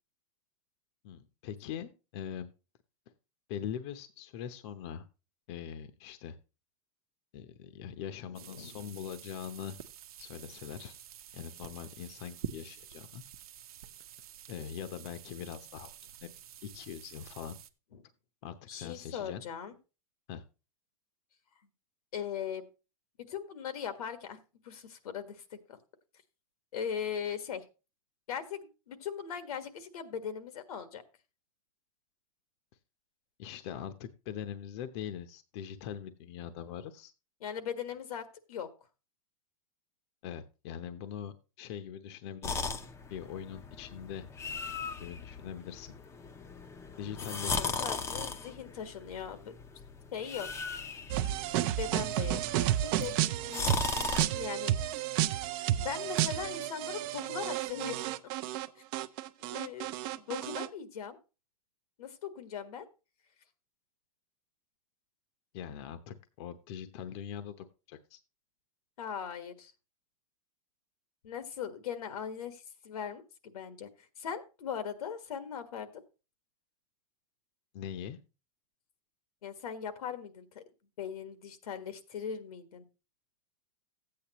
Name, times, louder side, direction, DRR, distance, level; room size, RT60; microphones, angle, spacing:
voice 1, 1.0-2.5 3.5-5.1 5.5-6.4 7.3-9.8 10.2-10.9 11.3-13.2 14.5-15.9 16.2-16.3 16.6-17.6 18.4-19.4 20.3-20.4 33.4-37.1 40.2-42.7 43.1-44.3 45.0-45.9 47.0-47.8 65.5-68.2 77.7-78.2, left 9 dB, 50° left, 9 dB, 0.8 m, -42 dB
voice 2, 8.3-8.8 17.9-18.0 18.7-19.7 22.1-22.7 23.3-24.4 24.6-25.8 26.7-27.6 28.3-31.0 37.4-38.7 47.6-49.5 50.1-50.5 51.8-52.4 53.0-53.2 53.5-54.7 55.8-58.1 59.4-61.2 62.0-62.9 69.0-69.7 71.2-75.9 79.4-80.6 81.0-82.9, left 8 dB, 90° left, 11 dB, 1.6 m, -39 dB
sound 1, 8.3-17.7, right 9 dB, 85° right, 1.0 m, -48 dB
sound 2, 42.4-54.3, left 5 dB, 15° left, 0.6 m, -38 dB
sound 3, 51.1-58.7 58.9-60.7, right 13 dB, 40° right, 0.6 m, -31 dB
13.5 x 8.6 x 3.0 m, 0.31 s
supercardioid pair, 150°, 19 cm